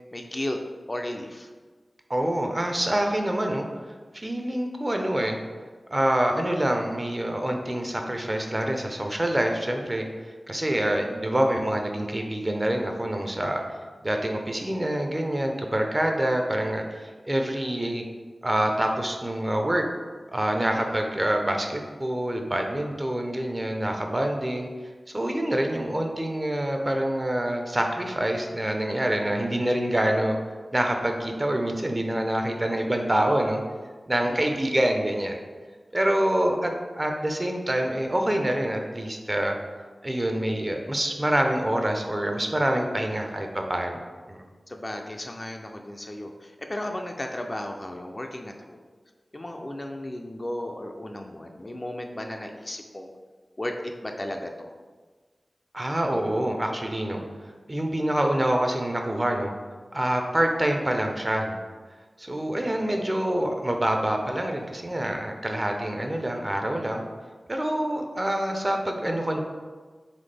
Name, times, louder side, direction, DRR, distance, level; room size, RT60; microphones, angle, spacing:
voice 1, 0.1-0.6 0.9-1.5 20.7-21.0 34.2-34.5 44.7-48.8 49.3-53.1 53.6-54.8 62.6-63.0, left 1 dB, 30° left, 3 dB, 0.4 m, -35 dB
voice 2, 2.1-3.7 4.1-5.4 5.9-13.6 14.0-18.0 18.4-19.9 20.3-24.7 25.1-30.4 30.7-33.6 34.1-35.4 35.9-36.7 37.0-39.6 40.0-44.0 44.3-44.4 55.7-57.2 57.7-59.5 59.9-61.6 62.2-67.0 67.5-69.4, right 1 dB, 30° right, 3 dB, 0.5 m, -26 dB
4.1 x 3.5 x 3.3 m, 1.4 s
wide cardioid pair, 60°, 0 cm